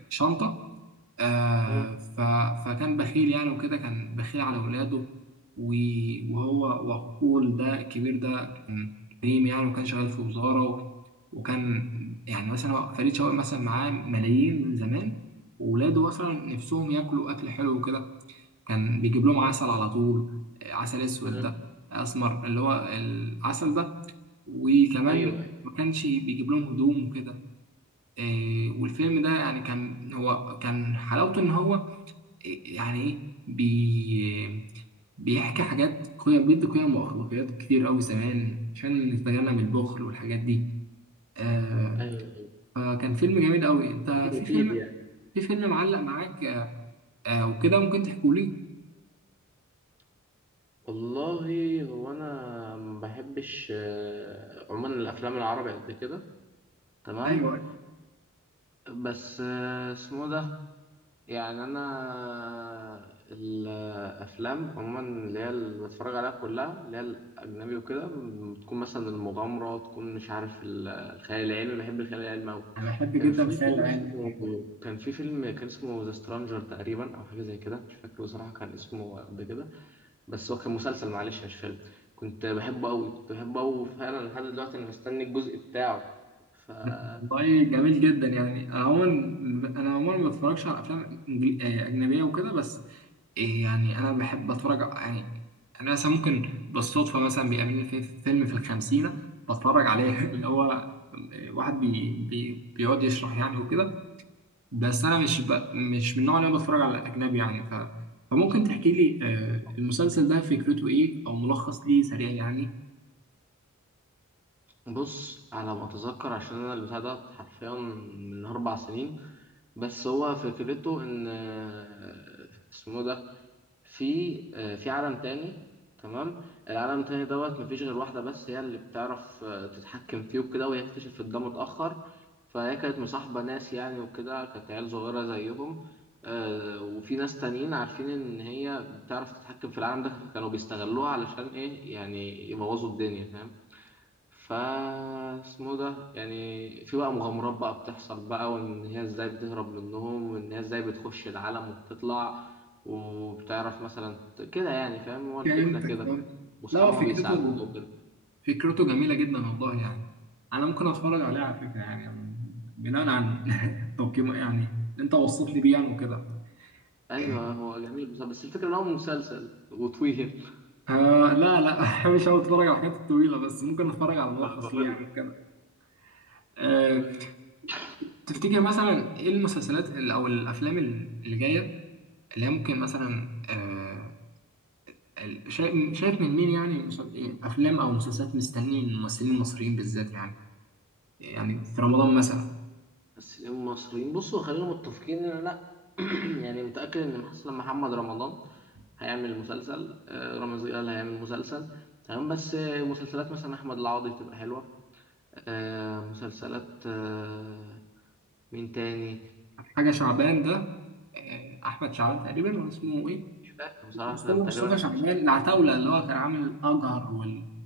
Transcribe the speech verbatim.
شنطة. آه، إمم. ف فكان بخيل يعني وكده، كان بخيل على ولاده، و وهو وأخوه ده الكبير ده كان كريم يعني، وكان شغال في وزارة، و وكان يعني مثلًا هو فريد شوقي مثلًا معاه ملايين من زمان، وولاده مثلًا نِفْسهم ياكلوا أكل حلو وكده، كان بيجيب لهم عسل على طول، آآ عسل أسود ده، اهم. أسمر، اللي هو العسل ده، وكمان أيوه، أيوه. ما كانش بيجيب لهم هدوم وكده. آآ والفيلم ده يعني كان هو كان حلاوته إن هو آآ يعني إيه، بي بيحكي حاجات قِيَم، بيدّي قِيَم وأخلاقيات كتير أوي زمان عشان نتجنب البُخل والحاجات دي. آآ أيوه، أيوه. فكان فيلم جميل أوي. أنت في مفيد فيلم يعني. في فيلم معلّق معاك آآ وكده ممكن تحكيه لي؟ والله هو أنا ما باحبش عمومًا الأفلام العربي قد كده، تمام؟ أيوه. بس آه، اسمه ده، يعني أنا الأفلام عمومًا اللي هي اللي باتفرّج عليها كلّها اللي هي الأجنبي وكده، بتكون مثلًا المغامرة، تكون مش عارف ال الخيال العلمي، باحب الخيال العلمي أوي. أنا باحب كان جدًا في الخيال فيلم العلمي. اسمه كان في فيلم كان اسمه The Stranger تقريبًا أو حاجة زي كده، مش فاكر بصراحة كان اسمه قد كده، بس هو كان مسلسل معلش مش فيلم. كنت باحبه أوي، كنت باحبه أوي وفعلًا لحد دلوقتي أنا مستني الجزء بتاعه. ف والله جميل جدًا يعني. أنا عمومًا أنا عمومًا ما باتفرّجش على أفلام إنجل آآ أجنبية وكده، بس آآ يعني أنا باحب أتفرّج يعني أنا مثلًا ممكن بالصدفة مثلًا بيقابلني في فيلم في الخمسينة باتفرّج عليه اللي هو آآ واحد بي بي بيقعد يشرح يعني وكده، بس أنا مش ب مش من النوع اللي أنا باتفرّج على أجنبي يعني. ف فممكن تحكي لي آآ المسلسل ده فكرته إيه أو ملخّص ليه سريع يعني؟ بُص، على ما أتذكّر عشان أنا البتاع ده حرفيًا من أربع سنين، بس هو فكرته إن اسمه ده، في آه، في عالم تاني، تمام. العالم التاني دوت مفيش غير واحدة بس هي اللي بتعرف آه، تتحكم فيه وكده، وهي اكتشفت ده متأخر. فهي كانت مصاحبة ناس يعني وكده، كانت عيال صغيرة زيهم. آه، وفي ناس تانيين عارفين إن هي بتعرف تتحكم في العالم ده، فكانوا بيستغلوها علشان إيه يعني يبوظوا الدنيا، فاهم. فا اسمه ده يعني في بقى مغامرات بقى بتحصل بقى، وإن هي إزاي بتهرب منهم، وإن هي إزاي بتخش العالم وبتطلع، وبتعرف مثلا ت- كده يعني، فاهم، هو الفكرة فهمتك، كده. فهمت. لأ هو وأصحابها فكرته بيساعدوها وكده. فكرته جميلة جدًا والله يعني. أنا ممكن أتفرّج عليه على فكرة يعني، بناءً عن تقييم يعني اللي أنت وصّيت لي بيه يعني وكده. أيوه هو جميل بصراحة، بس الفكرة إن هو مسلسل وطويل. آآ لا، لأ، ما باحبش أوي أتفرّج على الحاجات الطويلة، بس ممكن أتفرّج على ما ملخّص ليه بقول يعني لك. وكده. آآ تفتكر مثلًا إيه المسلسلات ال أو الأفلام ال اللي جاية، اللي هي ممكن مثلًا آآ ال شا شايف من مين يعني مس أفلام أو مسلسلات مستني الممثلين المصريين بالذات يعني، يعني في رمضان مثلًا؟ بس المصريين بصوا خلينا متفقين إن لأ، يعني متأكد إن مثلا محمد رمضان هيعمل مسلسل، آه، رامز جلال هيعمل مسلسل، تمام. بس آه، مسلسلات مثلا أحمد العوضي تبقى حلوة. آه، مسلسلات آه، مين تاني؟ حاجة شعبان ده، آآ أحمد شعبان تقريبًا والّا اسمه إيه؟ مش فاكر بصراحة، كان مصطفى تقريبا مصطفى اسمه شعبان، شيكو. العتاولة اللي هو كان عامل أجهر وال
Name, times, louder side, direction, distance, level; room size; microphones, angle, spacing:
voice 1, 0.1-0.6 1.2-5.0 5.6-8.9 9.2-10.9 11.3-15.1 15.6-18.1 18.7-20.3 20.6-21.5 21.9-24.0 24.5-25.3 25.7-27.4 28.2-32.0 32.4-34.7 35.2-40.7 41.4-42.1 42.7-44.7 45.3-46.7 47.2-48.6 57.2-57.6 72.8-74.1 86.8-92.7 93.4-95.3 95.7-104.0 104.7-107.9 108.3-112.7 155.4-156.2 156.7-157.6 158.4-160.1 160.5-166.3 167.2-167.4 170.9-175.3 176.6-177.3 178.3-181.7 182.3-184.1 185.2-190.3 191.2-192.6 209.8-210.7 211.1-213.2 214.1-217.5, right 2 dB, 80° right, 1.8 m, -26 dB
voice 2, 25.1-25.4 42.0-42.5 44.1-44.9 50.8-56.3 57.0-57.4 58.9-60.5 61.3-80.0 80.3-86.1 86.7-87.2 114.9-119.4 119.8-123.2 123.9-125.6 126.0-126.4 126.7-132.1 132.5-135.8 136.2-143.9 144.3-152.5 152.8-156.1 156.6-157.9 167.1-170.6 174.4-175.0 176.9-177.2 177.7-178.0 178.3-178.4 193.2-195.6 196.0-198.4 199.0-204.6 204.9-205.0 205.3-207.8 208.5-209.2 213.6-214.8, right 1 dB, 10° right, 2.1 m, -34 dB
29.5 x 13.0 x 9.4 m
head